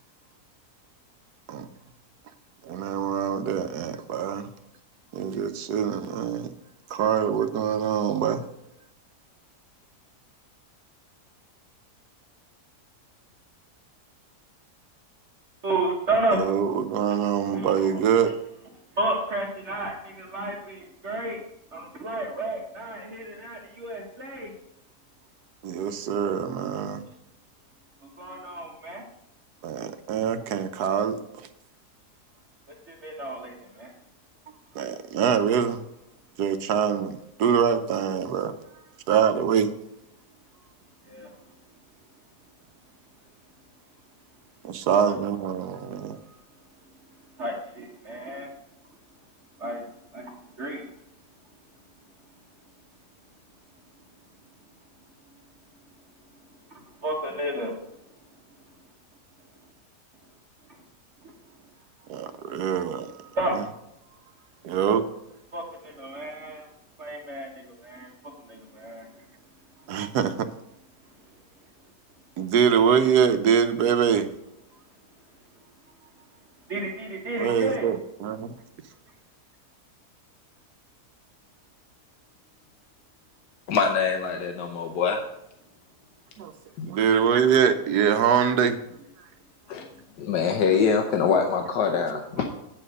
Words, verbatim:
Ain't nothing wrong with that, ain't, boy. You just chilling, man. Carly, what's going on, boy? Oh, uh, Yo, what's going on, boy? You good? Fuck crashing out, nigga. Life is great. I'm flat right now, heading out to U S A. Yes, sir, man. What's going on, man? Man, man I can't call it. What's you been on lately, man? Man, not really. Just trying to do the right thing, bro. Stay out the way. Yeah. I'm sorry, man. Type shit, man. Like, like, great. Fuck a nigga. Yeah, real. Stop. Yo. Fuck a nigga, man. Plain bad nigga, man. Fuck a nigga, man. Did it, where you at? Did it, baby? Did it, did it, did Where is it, it, man? My name like that no more, boy. Did it, where you at? Yeah, home day. Man, hell yeah, I'm finna wipe my car down.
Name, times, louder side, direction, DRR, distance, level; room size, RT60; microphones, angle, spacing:
voice 1, 2.6-4.5 5.1-6.5 6.9-8.5 16.3-18.3 25.6-27.0 29.6-31.2 34.7-35.8 36.4-38.5 39.1-39.7 44.6-46.2 62.1-63.6 64.6-65.1 69.9-70.5 72.4-74.3 77.4-78.6 86.4-86.5 86.9-88.8, right 7 dB, 75° right, 10 dB, 1.2 m, -24 dB
voice 2, 15.6-16.4 17.5-18.3 19.0-21.4 21.7-24.5 28.0-29.0 32.9-33.9 41.0-41.3 45.1-45.2 47.4-48.5 49.6-49.8 50.1-50.8 56.7-58.0 61.2-61.3 63.3-63.6 65.5-66.7 67.0-69.1 76.7-77.9 89.8-89.9 90.5-90.6, right 2 dB, 50° right, -2 dB, 1.4 m, -32 dB
voice 3, 83.7-85.2 86.8-86.9 89.7-89.8 90.2-92.4, left 6 dB, 85° left, 2 dB, 1.4 m, -24 dB
9.2 x 4.4 x 6.4 m, 0.82 s
omnidirectional pair, 1.7 m